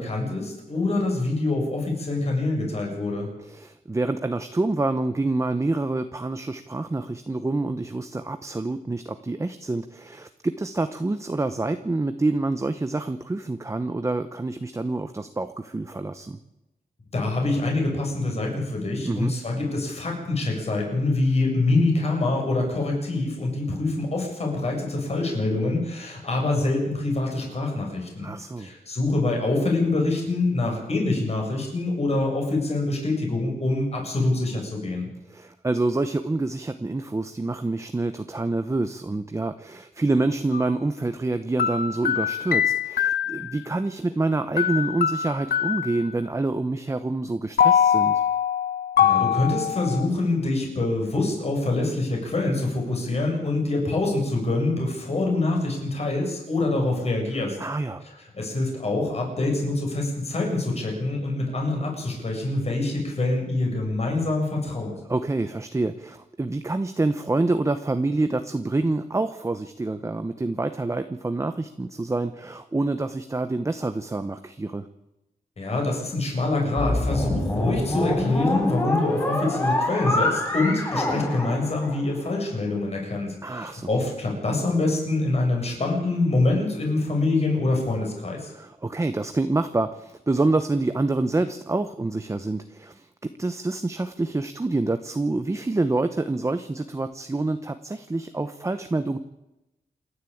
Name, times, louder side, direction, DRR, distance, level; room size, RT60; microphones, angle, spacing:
voice 1, 0.0-3.3 17.1-28.3 28.6-35.1 49.0-57.6 58.3-64.9 75.6-88.5, left 2 dB, 40° left, 1 dB, 7.3 m, -25 dB
voice 2, 3.4-16.4 19.0-19.3 28.2-28.7 35.3-48.2 57.6-58.0 65.1-74.9 83.4-83.9 88.5-99.2, right 2 dB, 20° right, 9 dB, 0.9 m, -27 dB
sound 1, 40.5-40.7 41.6-43.6 44.6-46.1 47.6-50.1, left 9 dB, 75° left, 0.6 m, -23 dB
sound 2, 76.8-82.2, left 1 dB, 15° left, 7.4 m, -26 dB
28.0 x 11.5 x 8.6 m, 0.93 s
wide cardioid pair, 165°, 16 cm